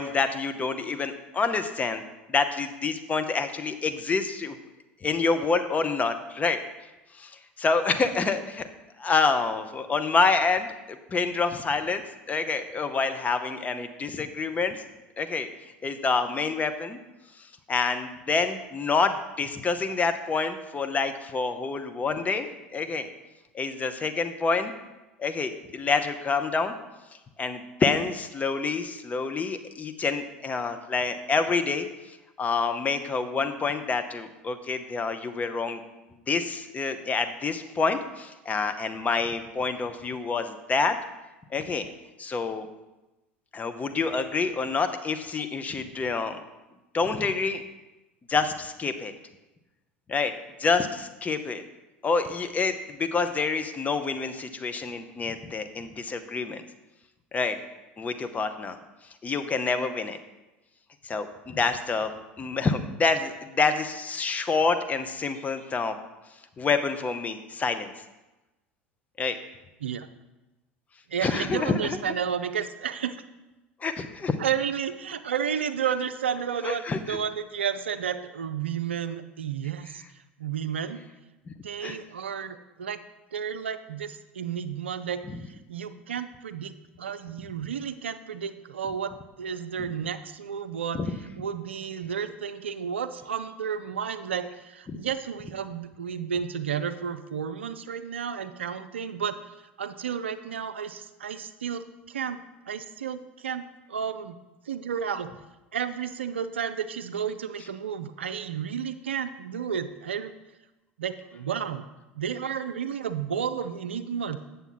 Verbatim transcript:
that you don't even understand that th- these points actually exist in your world or not, right? So, uh, on my end, pin drop silence, okay, uh, while having any disagreements, okay, is the main weapon. And then not discussing that point for like for whole one day, okay, is the second point. Okay, let her calm down, and then slowly, slowly, each and uh, like every day, uh, make a one point that uh, okay, there you were wrong this uh, at this point, uh, and my point of view was that. Okay, so uh, would you agree or not? If she if she uh, don't agree, just skip it, right? Just skip it. Or y- it, because there is no win-win situation in in, the, in disagreements, right, with your partner. You can never win it. So that's the that that is short and simple uh, weapon for me. Silence, right? Yeah. Yeah, I do understand that one because I really, I really do understand the one, the one the one that you have said that women, yes, women, they are like they're like this enigma. Like you can't predict. Uh, you really can't predict. Uh, what is their next move? What would be their thinking? What's on their mind? Like, yes, we have we've been together for four months right now and counting, but until right now, I s- I still can't. I still can't um figure out every single time that she's going to make a move. I really can't do it. I like wow, they are really a ball of enigmas.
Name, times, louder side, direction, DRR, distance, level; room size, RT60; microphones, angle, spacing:
voice 1, 0.0-2.0 2.3-4.6 5.0-6.6 7.1-8.7 9.0-14.8 15.2-17.0 17.3-22.5 22.7-23.1 23.5-24.7 25.2-26.7 27.4-35.8 36.1-41.0 41.5-41.9 42.2-42.7 43.5-46.4 46.9-47.6 48.3-49.1 50.1-50.3 50.6-51.6 52.0-56.6 57.3-57.6 58.0-58.8 59.2-60.2 61.0-62.1 62.4-65.9 66.6-67.9 69.2-69.4 71.2-72.0 73.8-74.4 76.6-77.2 81.5-81.6 81.8-82.0 85.3-85.4 90.9-91.1 94.9-95.0, left 4 dB, 25° left, 8 dB, 0.7 m, -27 dB
voice 2, 71.1-73.2 74.4-76.8 77.1-80.0 80.4-81.0 81.6-83.0 83.3-85.2 85.5-91.0 91.4-99.4 99.8-102.4 102.7-104.3 104.7-105.3 105.7-110.3 111.0-111.8 112.2-114.4, right 7 dB, 80° right, 10 dB, 0.4 m, -32 dB
8.2 x 6.8 x 3.9 m, 1.0 s
figure-of-eight pair, 70°, 6 cm